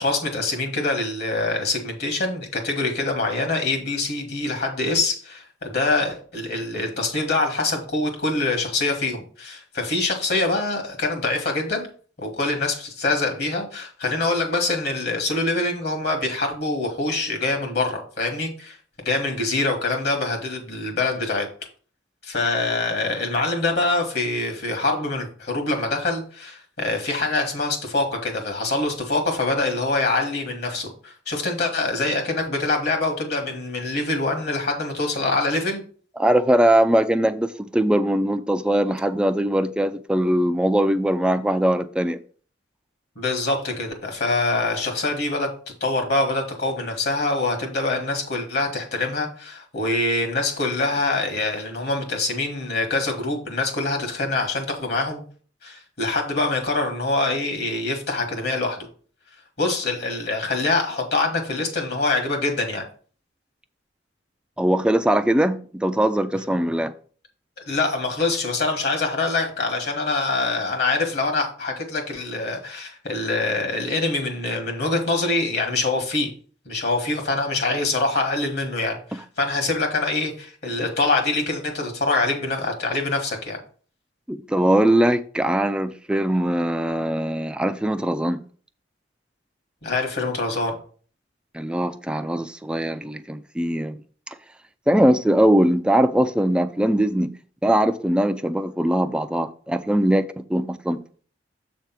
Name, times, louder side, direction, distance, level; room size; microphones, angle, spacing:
voice 1, 0.0-11.9 12.2-18.8 19.0-21.5 22.2-35.8 43.1-45.5 45.8-55.2 55.6-58.9 59.6-62.9 67.6-76.3 76.6-83.6 89.8-90.8, left 2 dB, 60° left, 1.6 m, -24 dB
voice 2, 36.2-42.2 64.6-66.9 79.1-79.2 84.3-88.4 91.5-94.0 94.9-97.3 97.6-101.0, right 1 dB, 5° right, 0.4 m, -21 dB
7.4 x 3.4 x 5.8 m
head